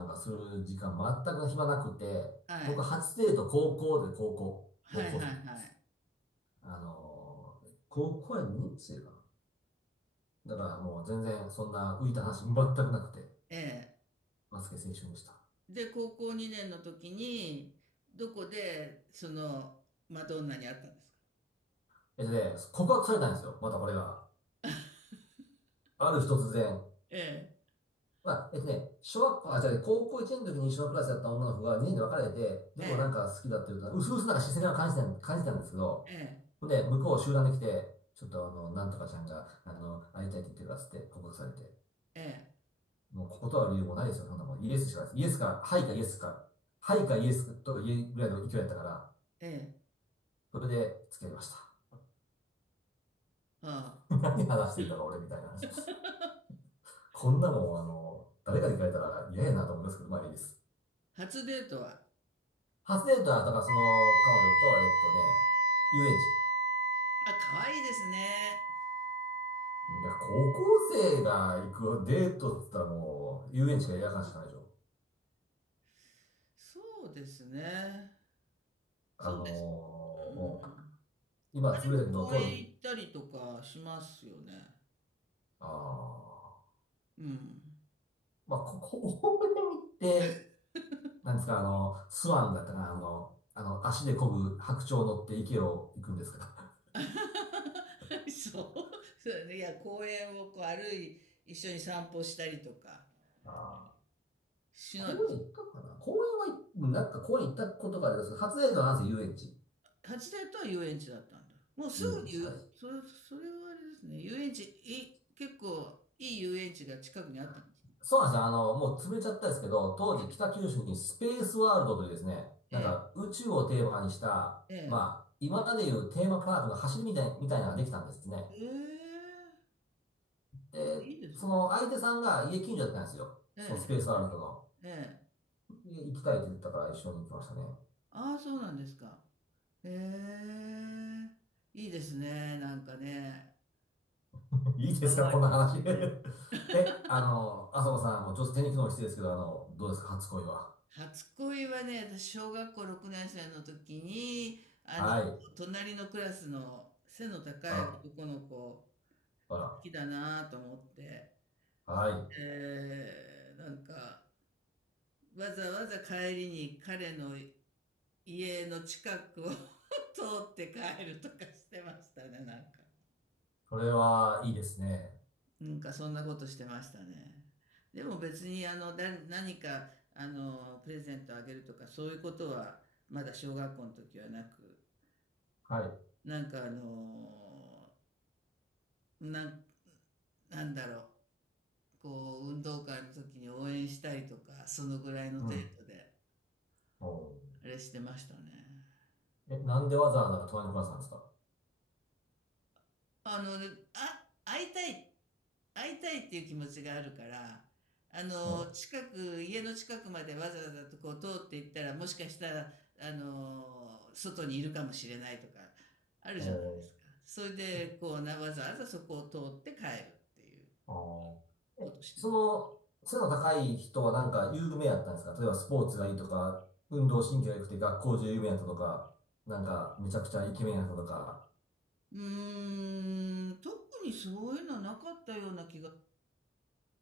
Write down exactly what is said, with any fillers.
なんかする時間全く暇なくて、僕はい。初デート高校で高校、はいはい高校生の時です。はい。あのー高校やにねん生かな。だからもう全然そんな浮いた話全くなくて、ええ。バスケ青春でした。で、高校にねんの時に、どこで、その、マドンナに会ったんですか？えっとね、告白されたんですよ。またこれが。ある日突然。ええ。まあ、えっとね、小学校、あ、じゃあね高校いちねんの時に一緒のクラスだった女の子がにねんで別れて、でもなんええ。か好きだっていうか、うすうすなんか視線が感じたん、感じたんですけど、ええ。で、向こう集団で来て、ちょっとあの、なんとかちゃんが、あの、会いたいって言ってるからっつって告白されて、ええ。もうこことは理由もないですよ。そんなもんイエスしかないです。イエスか、はいかイエスか、はいかイエスと言えぐらいの勢いだったから、ええ。それで付き合いました。ああ。何話してんだろう、俺みたいな話です。こんなもん、あの、誰かに聞かれたら嫌やなと思いますけど、まあいいです。初デートは？初デートは、だからその、彼女と、えっとね、遊園地。あ、可愛いですね。いや、高校生が行くデートって言ったらもう、遊園地が嫌かしかないでしょ。そうですね。あのーそうです。うもう、ん。今、あれも潰れたけど、公園行当時、ったりとかしますよね。ああ、うん。まあ、ここ、公園行って、なんですか、あの、スワンだったかな、あの、あの、足で漕ぐ白鳥乗って池を行くんですか？そう。そうね。いや、公園をこう歩い、一緒に散歩したりとかああ、しないです。公園行ったかな公園は行、なんか公園行ったことがあるんですけど、初デートはなんせ遊園地。初デートは遊園地だったんだ。もうすぐに遊園地、はい。それ、それはあれですね。遊園地、い、結構いい遊園地が近くにあったんですか？そうなんですよ。あの、もう潰れちゃったんですけど、当時北九州にスペースワールドというですね、なんえか宇宙をテーマにした、え、えまあ、今までいうテーマパークの走りみたい、みたいなのができたんですね。え、ええ、で、いいですね。その相手さんが家近所だったんですよ。そのスペースワールドの。ええ、ええ。で行きたいって言ったから一緒に行きましたね。ああ、そうなんですか。ええ、いいですね。なんかね。いいですか、こんな話。え、あの、浅野さん、もうちょっと手に行くのも失礼ですけど、あの、どうですか、初恋は。初恋はね、私、小学校ろくねん生の時に、あの、はい。隣のクラスの背の高いあら、男の子、好あら、きだなと思って、はい。えー、なんか、わざわざ帰りに彼の家の近くを通って帰るとかしてましたね、なんか。これはいいですね。なんかそんなことしてましたね。でも別にあの、だ、何かあの、プレゼントあげるとかそういうことはまだ小学校の時はなく、はい。なんかあの、なん、なんだろう、こう運動会の時に応援したりとか、そのぐらいの程うん。度でおーあれしてましたね。え、なんでわざわざ隣のクラスなんですか？あの、あ、会いたい、会いたいっていう気持ちがあるから、あの、うん。近く、家の近くまでわざわざとこう通っていったら、もしかしたら、あの、外にいるかもしれないとか、あるじゃないでおすか。それで、こうな、わざわざそこを通って帰るっていうーあーえ、ことしてそます。の、背の高い人はなんか有名やったんですか？例えばスポーツがいいとか、運動神経が良くて学校中有名やったとか、なんかめちゃくちゃイケメンやったとか。うーん、特にそういうのはなかったような気が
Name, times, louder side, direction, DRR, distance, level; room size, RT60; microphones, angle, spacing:
voice 1, 0.0-2.3 2.6-4.6 4.9-5.2 6.6-7.5 7.9-9.2 10.5-13.2 14.5-15.4 22.2-24.2 26.0-26.8 28.2-36.0 36.6-37.9 38.3-41.7 43.1-46.4 46.8-49.0 50.6-50.9 51.2-51.7 54.1-55.6 56.9-60.4 62.9-65.4 65.9-66.3 69.9-74.6 79.2-80.7 81.5-82.5 85.6-86.5 88.5-90.3 91.2-93.2 93.6-96.7 103.4-103.9 105.1-105.4 105.7-109.5 112.0-112.2 112.4-112.5 118.1-122.5 122.7-124.5 124.9-125.1 125.4-128.5 130.7-131.1 131.4-133.3 133.7-134.6 135.8-137.7 144.5-150.7 155.0-155.3 157.7-157.9 159.5-159.7 161.9-162.3 173.7-175.1 185.7-185.9 195.4-195.6 197.0-197.4 199.5-201.2 208.4-208.6 216.4-216.8 220.9-221.3 221.8-221.9 222.2-222.7 223.1-226.6 226.9-229.0 229.5-231.4, left 1 dB, 40° left, 0 dB, 3.4 m, -33 dB
voice 2, 2.5-2.8 4.8-5.7 13.5-13.9 15.7-17.7 18.1-19.7 20.1-21.0 24.6-25.5 27.1-27.5 32.8-33.1 36.1-36.4 42.1-42.4 49.4-49.7 53.6-54.0 54.8-55.0 55.6-56.4 57.1-57.2 61.1-62.0 67.2-68.6 76.0-76.2 76.6-78.1 79.2-79.5 80.2-80.9 81.7-84.7 87.2-87.7 90.2-90.4 90.7-91.1 96.9-103.0 103.7-103.8 104.7-105.2 110.0-115.1 115.4-117.6 122.7-123.0 124.7-125.0 128.5-129.6 130.8-131.6 133.6-134.2 134.8-135.2 138.1-139.2 139.8-141.3 141.7-143.4 145.0-145.3 145.9-146.0 146.5-147.2 150.9-155.2 155.6-158.8 159.8-161.2 162.3-164.2 165.3-167.4 168.3-172.7 175.6-177.5 177.7-182.8 183.1-184.7 186.2-187.9 189.2-189.5 189.9-190.0 190.5-191.1 192.0-196.1 197.6-198.8 203.2-204.2 204.5-205.0 205.7-207.6 208.1-215.9 216.2-220.6 221.8-222.3 232.1-235.9, right 2 dB, 40° right, 6 dB, 1.6 m, -42 dB
Wind instrument woodwind instrument, 63.7-71.6, right 1 dB, 75° left, 1.2 m, -30 dB
10.5 x 9.9 x 3.6 m, 0.40 s
head